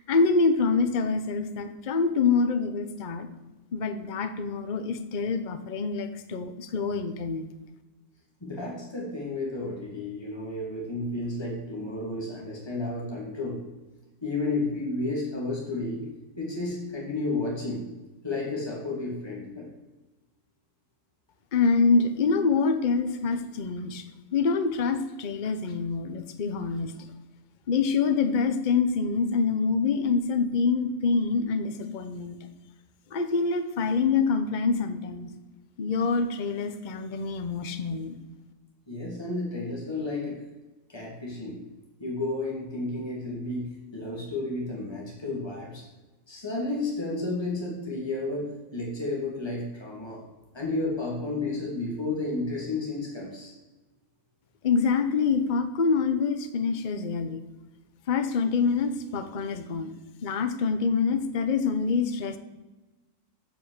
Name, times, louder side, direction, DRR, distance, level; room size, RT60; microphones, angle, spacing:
voice 1, 0.0-3.3 3.7-7.5 21.5-24.0 24.3-26.9 27.7-32.5 33.1-35.3 35.8-38.2 54.6-57.4 58.1-59.9 60.2-62.4, left 4 dB, 35° left, 9 dB, 0.9 m, -26 dB
voice 2, 8.4-13.6 14.2-16.0 16.4-17.8 18.2-19.7 38.9-40.4 40.9-41.6 42.0-45.8 46.3-50.2 50.5-53.5, left 2 dB, 15° left, -3 dB, 2.8 m, -32 dB
14.0 x 5.5 x 6.6 m, 1.1 s
omnidirectional pair, 1.6 m